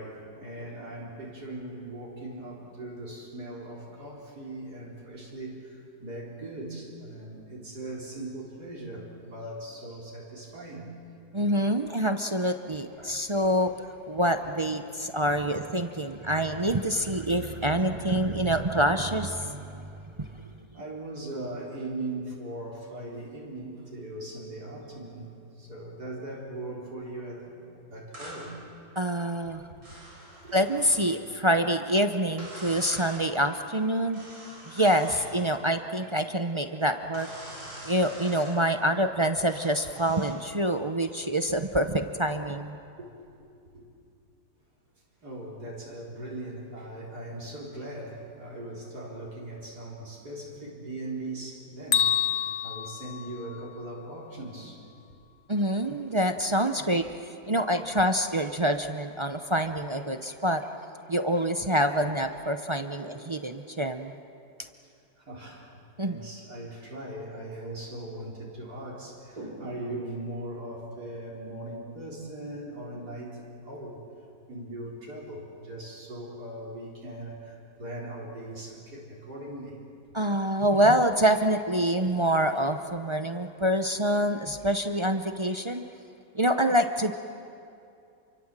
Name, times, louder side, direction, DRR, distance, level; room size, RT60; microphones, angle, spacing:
voice 1, 0.0-10.9 13.0-13.1 16.5-16.6 19.9-20.3 20.7-28.5 29.4-29.9 30.4-30.5 36.9-37.0 43.0-43.1 43.7-43.9 45.2-54.8 63.0-63.6 64.8-65.7 66.0-74.0 74.5-79.8, right 1 dB, 65° right, -4 dB, 4.7 m, -40 dB
voice 2, 11.3-19.9 20.2-20.4 29.0-29.6 30.5-34.2 34.7-37.3 37.8-42.8 55.5-57.1 57.5-60.6 61.1-64.2 66.0-66.2 80.1-85.8 86.3-87.1, right 1 dB, 35° right, 7 dB, 0.4 m, -26 dB
sound 1, 28.1-28.4 29.8-31.0 32.4-33.3 34.1-35.5 37.1-38.6 39.5-40.4, right 1 dB, 85° right, 8.0 m, -44 dB
Bell, 51.9-53.9, left 9 dB, 45° left, 0.9 m, -28 dB
28.5 x 24.5 x 7.6 m, 2.5 s
omnidirectional pair, 1.9 m